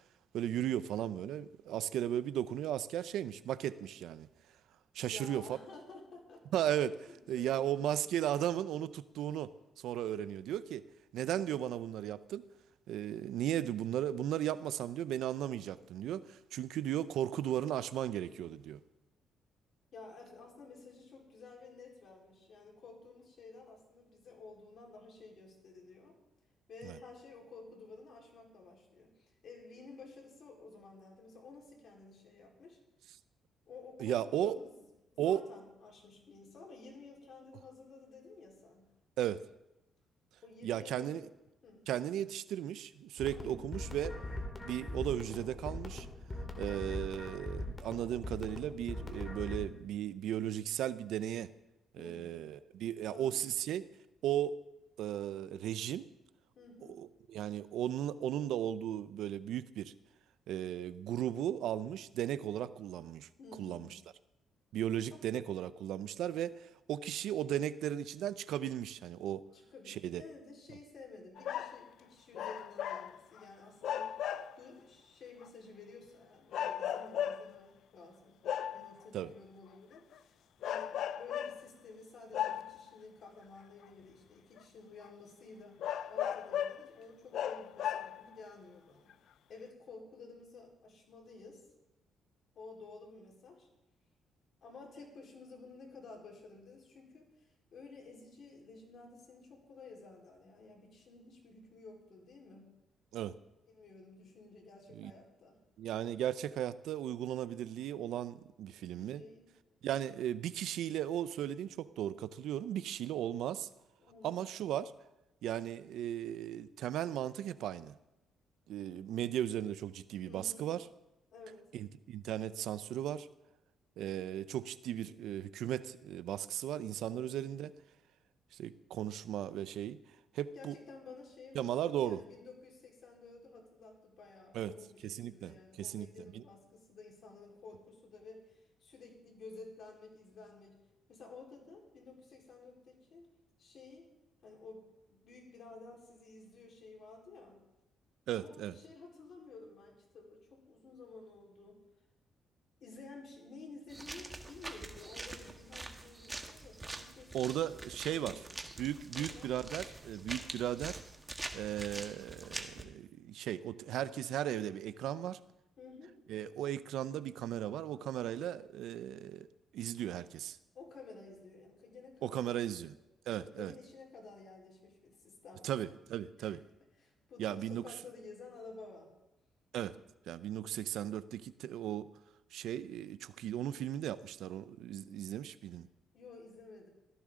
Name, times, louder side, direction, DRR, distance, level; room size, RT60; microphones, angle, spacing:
voice 1, 0.3-4.3 4.9-5.6 6.5-9.5 9.8-10.8 11.1-12.4 12.9-18.8 26.8-27.0 34.0-34.6 35.2-35.4 39.2-39.4 40.6-41.2 41.9-44.2 44.6-46.1 46.6-51.5 51.9-53.8 54.2-54.6 55.0-56.1 57.0-59.9 60.5-63.3 63.6-64.0 64.7-69.4 69.9-70.2 79.1-79.3 103.1-103.3 104.9-105.1 105.8-109.2 109.8-113.7 114.2-114.9 115.4-117.9 118.7-120.8 121.7-123.3 124.0-127.7 128.5-130.0 130.3-130.8 131.5-132.2 134.5-134.7 135.0-136.1 136.3-136.4 148.3-148.8 157.3-158.3 158.8-161.0 161.5-165.4 166.3-169.5 169.7-170.6 172.2-172.9 173.3-173.7 175.6-176.6 177.4-177.9 179.7-180.0 180.3-182.1 182.5-185.9, right 11 dB, 80° right, 15 dB, 0.5 m, -36 dB
voice 2, 5.0-6.4 7.1-7.5 7.8-8.0 19.9-26.1 26.7-32.8 33.7-34.7 35.1-38.9 40.4-41.2 41.6-41.9 43.4-43.7 52.0-52.5 53.1-53.3 56.5-57.0 63.4-64.0 65.1-65.2 69.5-78.4 78.7-80.4 80.6-85.8 86.1-89.1 89.5-91.6 92.5-93.7 94.6-102.7 103.7-105.6 108.7-109.4 114.0-114.5 120.3-120.7 121.3-121.7 127.0-127.4 130.5-140.8 141.1-143.3 143.6-144.1 144.4-144.8 145.1-147.6 148.3-151.8 152.8-158.5 159.1-159.5 165.8-166.2 170.7-172.9 173.4-175.8 176.4-176.5 177.0-179.1 186.1-186.9, left 3 dB, 60° left, -1 dB, 4.1 m, -53 dB
sound 1, 43.2-49.6, left 1 dB, 25° left, 2.3 m, -41 dB
sound 2, 71.4-71.9 72.3-73.4 73.8-74.7 75.4-75.5 76.5-77.6 78.4-78.9 79.9-80.2 80.6-81.7 82.3-82.9 83.8-83.9 84.6-84.7 85.0-85.1 85.8-86.9 87.3-88.3 89.1-89.2, left 10 dB, 75° left, 0.4 m, -36 dB
sound 3, 153.9-162.8, right 2 dB, 15° right, 1.4 m, -45 dB
15.5 x 13.5 x 3.7 m, 0.94 s
cardioid pair, 90°, 0 cm